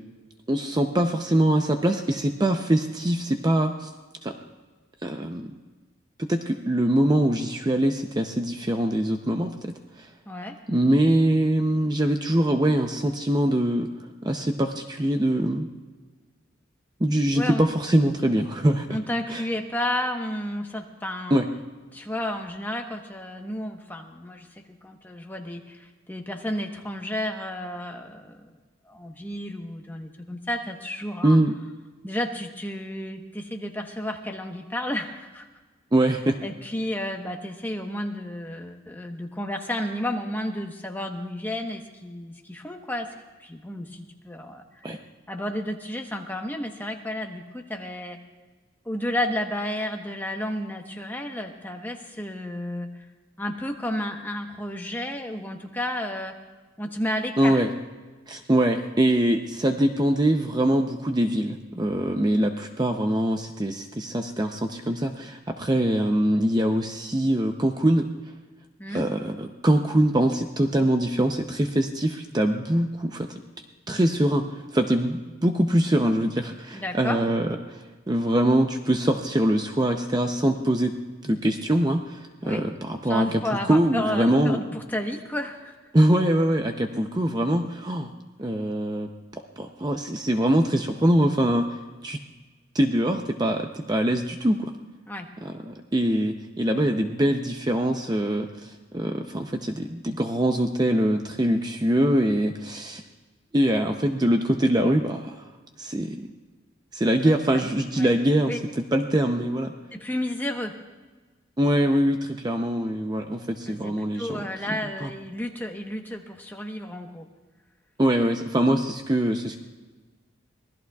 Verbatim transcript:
on se sent pas forcément à sa place et c'est pas festif, c'est pas... Enfin, euh, peut-être que le moment où j'y suis allé, c'était assez différent des autres moments, peut-être. Ouais. Mais j'avais toujours ouais, un sentiment de, assez particulier de... J'étais ouais, pas on... forcément très bien. On t'incluait pas, on... Enfin, ouais. Tu vois, en général, quand euh, nous, on... enfin, moi je sais que quand euh, je vois des, des personnes étrangères euh, en ville ou dans des trucs comme ça, t'as toujours... Un... Mm. Déjà, tu, tu essaies de percevoir quelle langue ils parlent. Ouais. Et puis, euh, bah, tu essaies au moins de, de converser un minimum, au moins de savoir d'où ils viennent et ce qu'ils, ce qu'ils font, quoi. Puis bon, si tu peux euh, ouais. aborder d'autres sujets, c'est encore mieux. Mais c'est vrai que voilà, du coup, tu avais, au-delà de la barrière de la langue naturelle, tu avais ce, un peu comme un, un rejet, ou en tout cas, euh, on te met à l'écart. Ouais. Ouais, et ça dépendait vraiment beaucoup des villes. Euh, mais la plupart, vraiment, c'était, c'était ça, c'était un ressenti comme ça. Après, euh, il y a aussi euh, Cancun. Mmh. Euh, Cancun, par contre, c'est totalement différent, c'est très festif. T'as beaucoup, enfin, t'es très serein. Enfin, t'es beaucoup plus serein, je veux dire. D'accord. Euh, vraiment, tu peux sortir le soir, et cetera, sans te poser de questions, hein, oui. euh, par rapport enfin, à Acapulco. Où vraiment... Pour ta vie, quoi. Ouais, ouais, ouais, Acapulco, vraiment, oh, euh, oh, c'est, c'est vraiment très surprenant. Enfin, tu t'es dehors, t'es pas, t'es pas à l'aise du tout, quoi. Ouais. Euh, et, et là-bas, il y a des belles différences. Euh, euh, en fait, il y a des, des grands hôtels très luxueux. Et, et euh, en fait, de l'autre côté de la rue, bah, c'est, c'est la guerre. Enfin, je, je dis la guerre, oui. C'est peut-être pas le terme, mais voilà. C'est plus miséreux. Ouais, oui, oui, très clairement. Et voilà. En fait, c'est, c'est vraiment plutôt, les gens. Euh, là, euh, ils, luttent, ils luttent pour survivre, en gros. Ouais, ouais. Enfin, moi, c'est ce que, c'est ce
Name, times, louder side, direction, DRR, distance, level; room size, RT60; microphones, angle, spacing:
voice 1, 0.5-3.9 4.2-4.3 5.0-5.5 6.2-10.1 10.7-13.9 14.2-15.7 17.0-19.0 19.3-19.4 21.3-21.4 31.2-31.5 35.9-36.4 44.8-45.0 57.4-57.7 58.3-68.1 68.9-73.3 73.9-74.4 74.7-80.9 81.2-83.4 83.7-84.6 85.9-88.1 88.4-92.2 92.7-94.7 95.4-103.0 103.5-105.4 105.8-106.3 106.9-109.7 111.6-114.4 115.0-115.1 118.0-119.6, right 1 dB, 20° right, 4 dB, 0.6 m, -23 dB
voice 2, 10.3-10.6 17.3-17.6 18.9-21.3 21.9-28.4 28.8-31.4 32.0-35.5 36.4-43.1 43.4-45.0 45.3-48.2 48.8-53.0 53.4-56.3 56.8-57.7 68.8-69.0 76.7-77.2 82.4-82.6 83.1-85.8 95.1-95.3 107.2-108.1 108.5-108.6 109.9-110.8 113.7-117.2, left 1 dB, 10° left, 3 dB, 1.1 m, -32 dB
25.5 x 19.5 x 2.4 m, 1.3 s
head